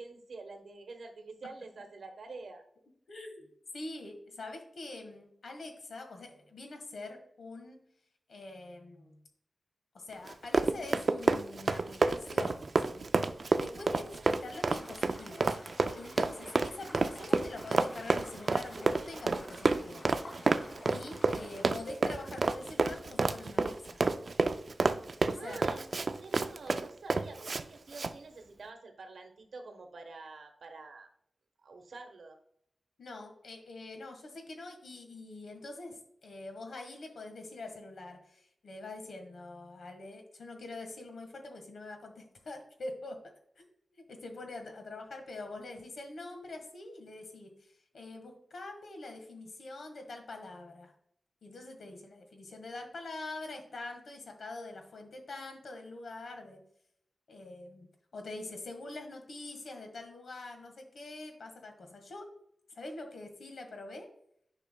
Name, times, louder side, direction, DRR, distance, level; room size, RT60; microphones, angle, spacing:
voice 1, 0.0-2.6 25.3-31.1 31.6-32.4, right 3 dB, 80° right, 6 dB, 1.1 m, -47 dB
voice 2, 3.1-3.5 3.7-7.8 8.3-9.2 9.9-13.1 13.6-20.1 20.9-24.0 25.3-25.6 33.0-43.2 43.5-43.6 43.9-50.9 51.4-56.6 57.3-57.9 58.1-62.3 62.7-64.1, left 2 dB, 85° left, 5 dB, 1.5 m, -45 dB
Run, 10.2-27.6 27.9-28.1, right 3 dB, 50° right, 0.4 m, -29 dB
sound 1, 14.5-21.7, left 1 dB, 65° left, 2.4 m, -50 dB
10.0 x 5.7 x 2.2 m, 0.69 s
wide cardioid pair, 130°, 0 cm